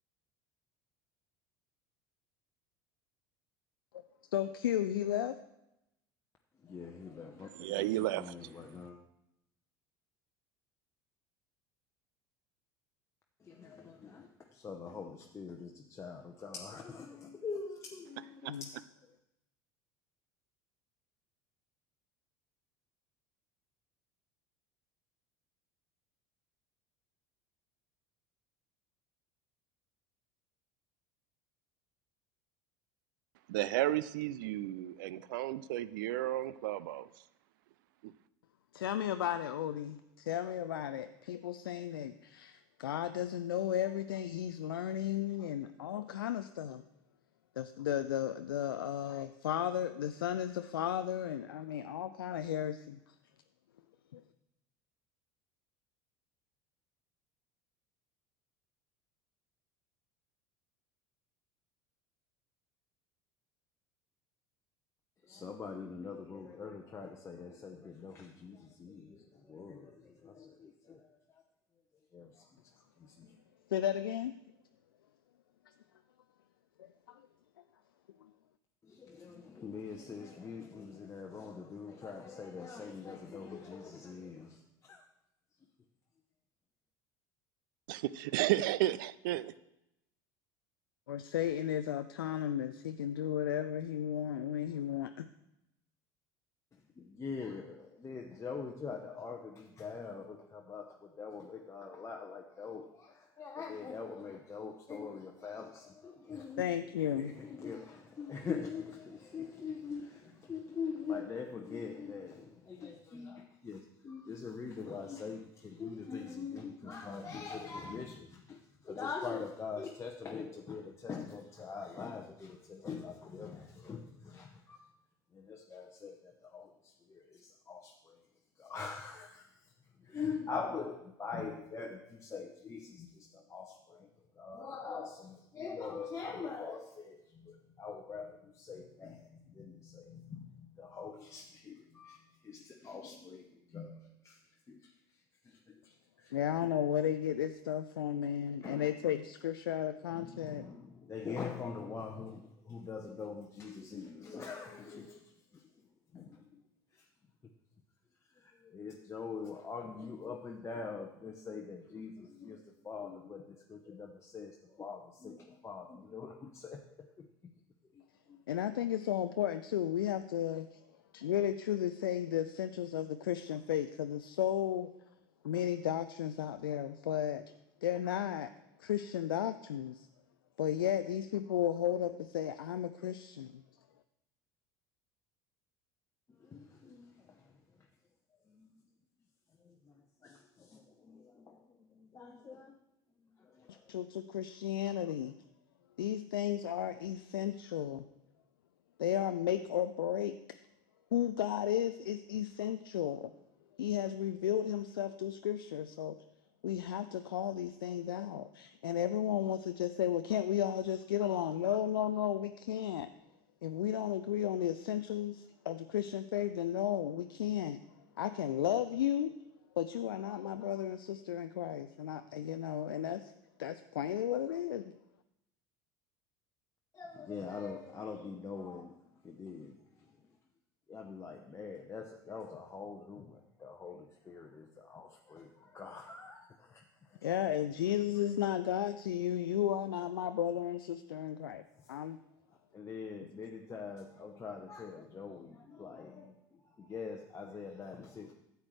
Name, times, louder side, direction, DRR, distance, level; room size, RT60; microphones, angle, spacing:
voice 1, 4.3-5.4 18.5-18.6 38.7-46.8 47.6-53.0 54.1-54.2 73.7-74.3 77.1-77.2 78.2-78.3 91.1-95.3 106.6-107.3 146.3-150.7 168.5-170.8 171.1-174.9 175.4-177.5 177.8-178.5 178.8-180.1 180.6-183.6 193.9-195.3 196.0-198.0 199.0-200.6 201.1-203.3 203.8-206.2 206.6-213.1 213.6-217.8 218.2-219.3 219.8-223.3 223.6-224.9 237.2-241.6 241.9-242.2, left 11 dB, 70° left, 10 dB, 0.4 m, -34 dB
voice 2, 6.6-9.0 13.4-18.8 65.2-71.1 72.1-72.5 73.0-73.4 78.8-85.0 97.0-124.8 125.3-128.2 128.6-129.7 130.0-134.1 134.3-144.9 145.4-146.4 146.6-146.7 148.6-148.9 150.1-155.7 156.1-156.6 156.9-157.1 157.4-157.5 158.3-167.5 167.9-168.4 186.3-187.6 188.5-188.7 189.6-192.7 193.4-193.8 226.9-229.0 229.2-230.3 230.9-237.3 241.8-241.9 242.7-248.3, left 5 dB, 25° left, 1 dB, 0.9 m, -44 dB
voice 3, 7.6-8.3 18.4-18.5 33.5-37.1 38.0-38.1 87.9-89.5, right 15 dB, 60° right, 18 dB, 0.4 m, -33 dB
13.0 x 8.1 x 3.2 m, 0.86 s
figure-of-eight pair, 70°, 12 cm